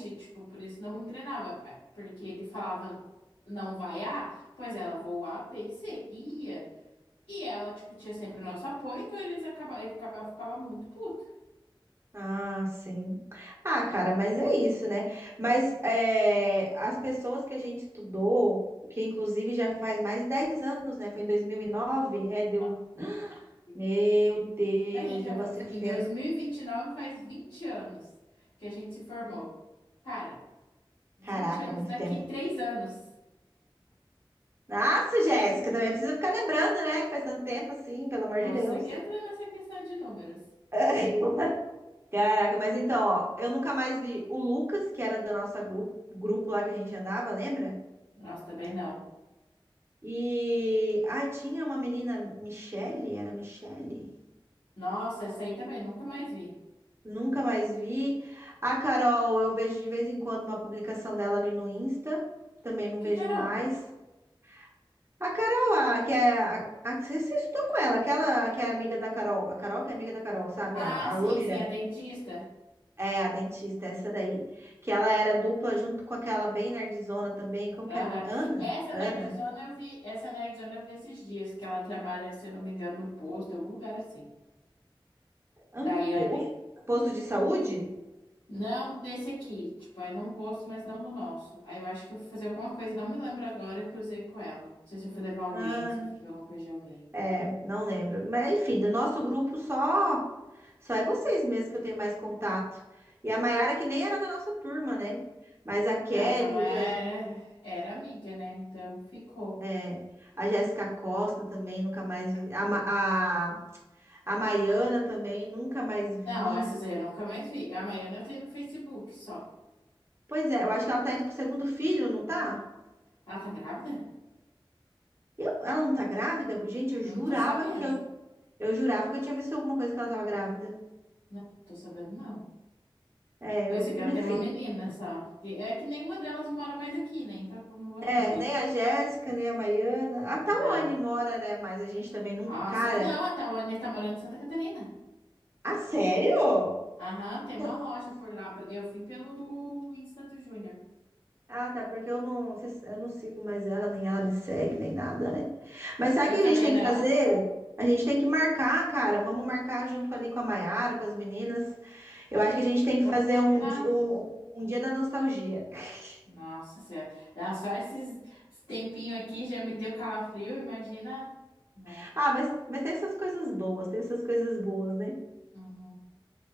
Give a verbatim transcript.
tipo, por isso não treinava, porque ele falava não vai A, pois ela vou A, B e C, e ia. E ela, tipo, tinha sempre o nosso apoio, então eles acabavam, ele acabava, ficava muito puto. Ah, sim. Ah, cara, mas é isso, né? Mas é, as pessoas que a gente estudou, que inclusive já faz mais de dez anos, né? Foi em dois mil e nove, é, deu. Meu A Deus, gente já, já você em dois mil e vinte e nove faz vinte anos que a gente se formou. Cara, vinte Caraca, anos, muito daqui tempo. três anos. Nossa, Jéssica, também precisa ficar lembrando, né? Faz tanto tempo assim, pelo amor de Não sei Deus. entra nessa questão de números. Caraca, mas então, ó, eu nunca mais vi o Lucas, que era do nosso grupo, grupo lá que a gente andava, lembra? Nossa, também não. E. Ah, tinha uma menina, Michele? Era Michele? Nossa, essa aí também, nunca mais vi. Nunca mais vi. A Carol, eu vejo de vez em quando uma publicação dela ali no Insta. Também não Que vejo Carol? mais. A Carol, a, que é. A, a, você você estudou com ela, aquela que é amiga da Carol. A Carol que é amiga da Carol, sabe? A, Ah, a sim, sim, a loira. dentista. É, a dentista, essa daí. Que ela era dupla junto com aquela bem nerdzona também. Como que é? Aham. Ana? Essa Ana? nerdzona eu vi, essa nerdzona eu vi esses dias, que ela trabalha, se eu não me engano, no posto, em algum lugar assim. Ana no Daiane. posto, posto de saúde? Não desse aqui, tipo, aí num posto, mas não no nosso. Aí eu acho que eu vou fazer alguma coisa, não me lembro agora, eu cruzei com ela. Não sei se eu fui levar alguém, se eu Ah, fui alguma coisa de alguém. é, não lembro. Mas enfim, do nosso grupo só, só é vocês mesmo que eu tenho mais contato. E a Mayara que nem era da nossa turma, né? Mas a Ah, mas a Kelly, a, Maia era amiga, né? Então ficou. a Jéssica Costa também nunca mais vi. A, Ma- a, a Maiana também nunca mais Não, vi. essas aí eu nunca mais vi. A Maiana eu tenho no Facebook só. Pois é, eu acho que ela tá indo pro segundo filho, não tá? Ela tá grávida? Eu- ela não tá grávida? Gente, eu Não tô jurava que sabendo. eu, eu jurava que eu tinha visto alguma coisa que ela tava grávida. Não, tô sabendo não. É, Eu sei que eu- ela tem uma enfim. menina só. E é que nenhuma delas mora mais aqui, né? Então eu não vou É, nem saber. a Jéssica, nem a Maiana. A Tawane É. mora, né? Mas a gente também não. Nossa, Cara, não, a Tawane tá morando em Santa Catarina. a sério? Aham, tem uma loja por lá. Eu fui pelo Insta do Júnior. Ah, tá, porque eu não, eu não sigo mais ela, nem ela me segue, nem nada, né? Mas sabe o que Eu a gente também tem que não. fazer? A gente tem que marcar, cara. Vamos marcar junto ali com a Maiara, com as meninas. Eu acho que a gente tem que Vamos fazer um, di- combinar. um, um dia da nostalgia. Nossa Senhora. Dá só esses tempinhos aqui já me deu calafrio, imagina. Não. Ah, mas, mas tem essas coisas boas, tem essas coisas boas, né? Uhum.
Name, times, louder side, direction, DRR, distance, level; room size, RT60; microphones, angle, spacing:
voice 1, 0.0-3.0 3.5-6.7 7.3-11.2 22.6-22.7 24.9-28.1 28.6-29.5 30.0-30.4 31.2-33.0 38.4-40.4 48.2-49.0 54.8-56.5 63.0-63.6 70.7-72.5 77.9-84.3 85.8-86.4 88.5-95.9 96.2-97.0 106.1-109.6 116.2-119.5 123.3-124.0 127.0-127.9 131.3-131.4 131.7-132.4 133.7-138.4 140.4-140.9 142.5-144.9 147.0-150.8 156.3-157.0 163.0-163.9 166.3-168.4 168.7-171.3 171.7-172.1 175.5-175.9, left 1 dB, 85° left, -14 dB, 1.4 m, -37 dB
voice 2, 12.1-18.6 18.9-23.4 23.7-25.5 25.8-26.0 31.2-32.1 34.7-38.8 40.7-41.5 42.1-47.7 50.0-54.0 57.0-62.2 62.6-63.7 64.5-64.7 65.2-71.6 73.0-78.7 78.9-79.3 85.7-86.4 86.9-87.9 95.5-96.1 97.1-100.2 100.6-102.8 103.2-105.2 105.6-106.9 109.6-110.0 110.4-113.6 114.1-116.7 120.3-122.6 125.4-127.9 128.6-130.7 133.4-134.4 138.0-143.1 145.6-146.7 147.6-147.7 151.5-157.4 157.8-164.3 164.5-166.2 171.9-175.1, equal, 30° right, -4 dB, 1.0 m, -29 dB
3.7 x 2.5 x 2.4 m, 1.0 s
wide cardioid pair, 40°, 9 cm